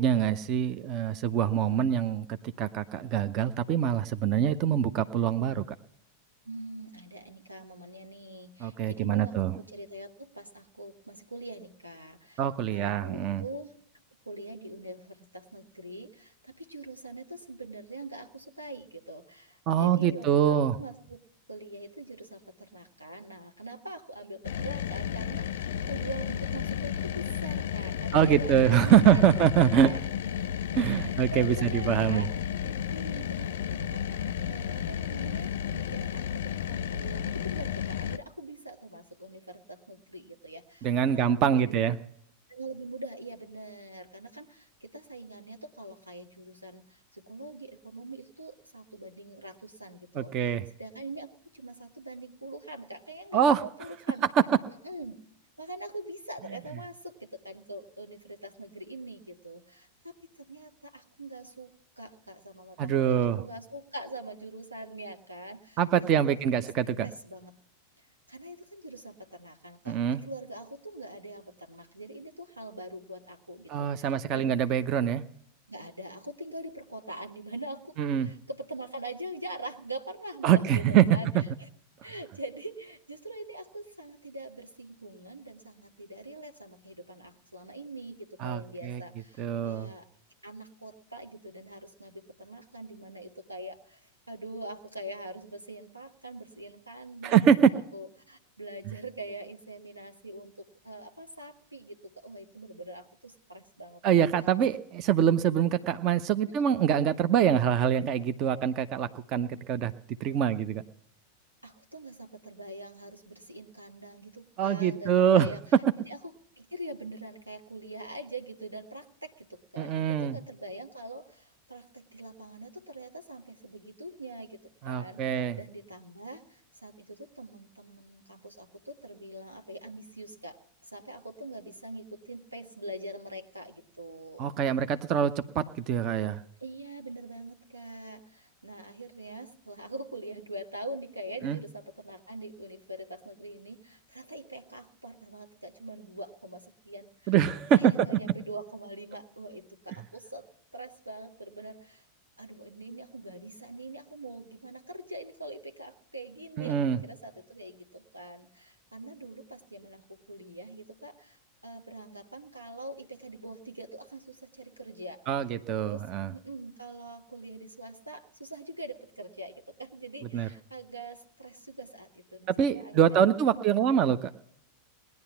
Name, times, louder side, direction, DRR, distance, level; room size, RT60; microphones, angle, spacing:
voice 1, 0.0-5.8 8.6-9.5 12.4-13.4 19.7-20.8 28.1-30.0 30.7-32.3 40.8-42.0 50.1-50.6 53.3-53.6 62.8-63.4 65.8-67.1 69.9-70.2 73.7-75.2 78.0-78.3 80.4-81.1 88.4-89.0 89.4-89.9 97.2-97.7 104.0-109.9 110.2-110.8 114.6-115.5 119.8-120.4 124.8-125.6 134.4-136.4 141.4-141.6 147.3-148.1 156.6-157.0 165.3-166.3 170.3-170.5 172.5-174.3, right 9 dB, 40° right, 12 dB, 0.6 m, -25 dB
voice 2, 6.4-13.7 14.2-21.2 21.5-29.2 29.8-30.0 30.8-32.3 32.7-41.9 42.5-50.5 50.8-51.3 51.5-54.2 54.8-55.2 55.6-60.1 60.5-61.7 62.0-66.6 67.0-67.5 68.3-74.5 75.7-81.7 82.0-90.1 90.4-104.0 106.6-106.7 111.6-115.6 116.0-130.6 130.9-134.5 136.6-147.3 147.7-150.4 150.7-152.0 152.4-165.2 165.8-166.0 166.3-173.2 173.5-173.7, right 1 dB, 85° right, 5 dB, 1.3 m, -43 dB
sound 1, 24.4-38.2, left 9 dB, 60° left, 0.5 m, -33 dB
19.0 x 10.5 x 5.8 m, 0.73 s
figure-of-eight pair, 90°, 0 cm